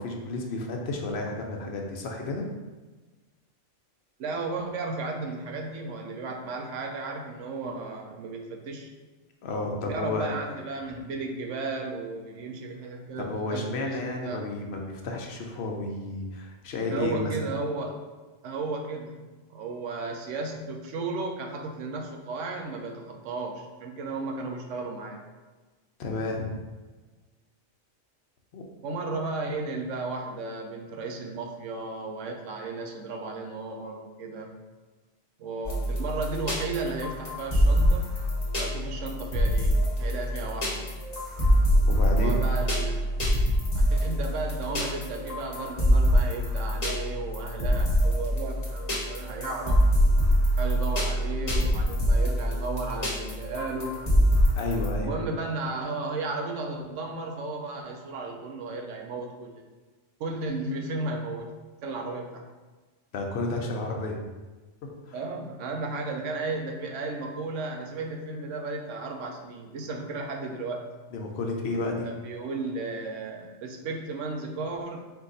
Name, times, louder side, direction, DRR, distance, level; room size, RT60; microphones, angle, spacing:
voice 1, 0.0-2.5 9.4-10.3 13.2-17.3 26.0-26.5 28.5-28.6 41.8-42.5 54.6-55.2 63.1-64.2 64.8-65.2 71.1-72.1, left 2 dB, 65° left, 1 dB, 0.9 m, -31 dB
voice 2, 4.2-8.9 9.9-14.4 16.9-18.0 18.4-19.2 19.5-25.2 28.8-34.5 35.4-38.1 38.5-41.0 42.2-43.1 43.7-49.8 50.6-54.1 55.0-59.6 60.2-61.5 61.8-62.4 65.1-70.9 72.0-75.1, right 3 dB, 85° right, 2 dB, 1.0 m, -34 dB
sound 1, 35.6-54.9, equal, 35° left, 1.1 m, -25 dB
4.6 x 2.6 x 3.9 m, 1.3 s
omnidirectional pair, 1.2 m